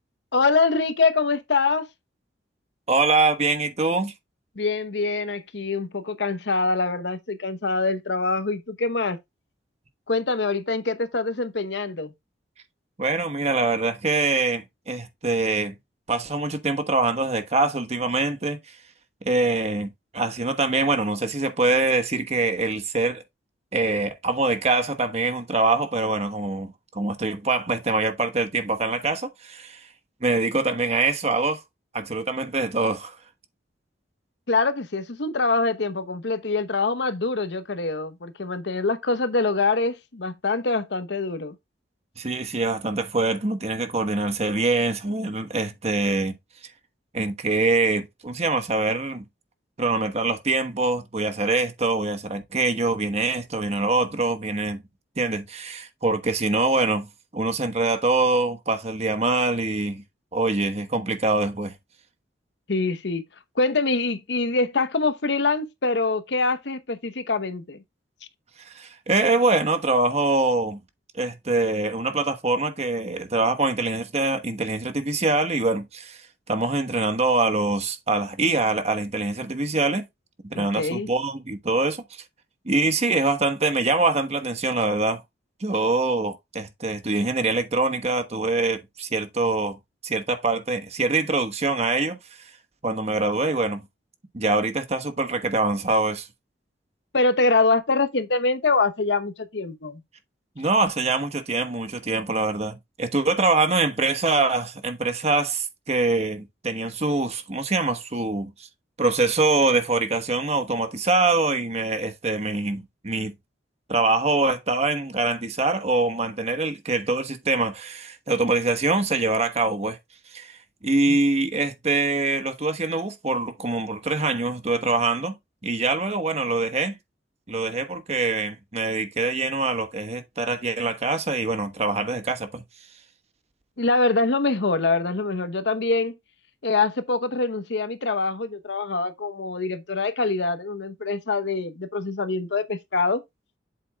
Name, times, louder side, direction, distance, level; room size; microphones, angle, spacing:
voice 1, 0.3-1.9 4.6-9.2 10.1-12.1 34.5-41.6 62.7-63.2 63.6-67.8 80.5-81.1 97.1-100.0 121.1-121.2 133.8-136.1 136.6-143.2, left 3 dB, 70° left, 0.9 m, -24 dB
voice 2, 2.9-4.1 13.0-15.7 16.1-18.8 19.2-23.2 23.7-29.9 30.2-31.6 31.9-33.2 42.2-46.3 47.1-49.2 49.8-54.8 55.2-57.1 57.3-60.0 60.3-61.7 68.6-70.8 71.1-76.2 76.5-80.0 80.4-82.0 82.6-85.2 85.6-89.8 90.0-92.2 92.8-93.8 94.3-96.3 100.6-108.5 109.0-113.3 113.9-120.0 120.3-125.3 125.6-126.9 127.5-132.6, right 3 dB, 35° right, 1.2 m, -24 dB
7.8 x 7.8 x 2.3 m
head